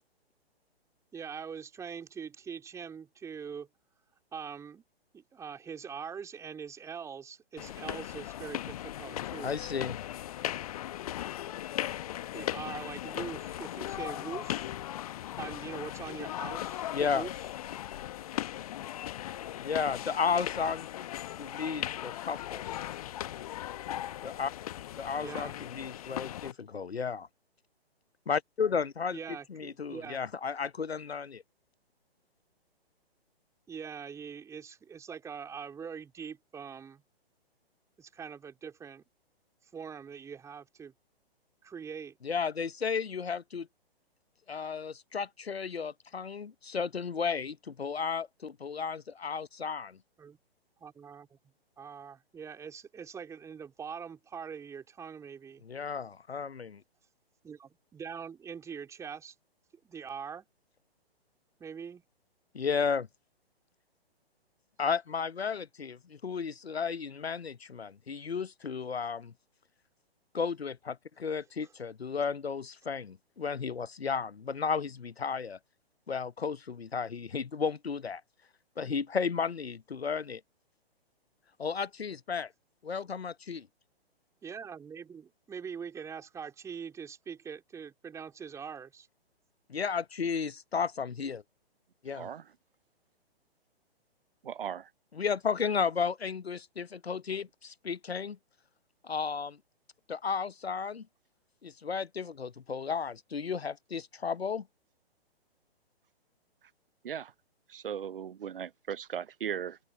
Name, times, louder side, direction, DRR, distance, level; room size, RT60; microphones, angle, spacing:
voice 1, 1.1-3.7 4.3-4.8 5.1-9.5 12.3-14.7 15.4-17.3 25.2-25.6 29.1-30.2 33.7-37.0 38.0-39.0 39.7-40.9 41.6-42.2 50.2-50.4 50.8-51.4 51.8-55.6 57.4-59.4 59.8-60.5 61.6-62.0 71.6-71.7 84.4-89.1, right 6 dB, 10° right, 3.7 m, -43 dB
sound 1, 7.6-26.5, left 13 dB, 35° left, 1.3 m, -38 dB
voice 2, 9.4-10.0 16.9-17.3 19.6-21.1 21.4-22.8 24.2-24.5 25.0-27.3 28.3-29.2 29.5-31.4 42.2-43.7 44.5-50.0 55.6-56.8 62.5-63.1 64.8-69.3 70.3-75.6 76.1-78.2 78.8-80.4 81.6-82.5 82.8-83.7 89.7-91.4 92.0-92.3 95.1-98.4 99.0-99.6 100.1-101.1 101.6-104.7, left 6 dB, 75° left, 0.9 m, -33 dB
voice 3, 92.1-92.4 94.4-94.9 107.0-107.3 107.7-109.8, right 8 dB, 60° right, 0.6 m, -37 dB
open air
figure-of-eight pair, 125°, 31 cm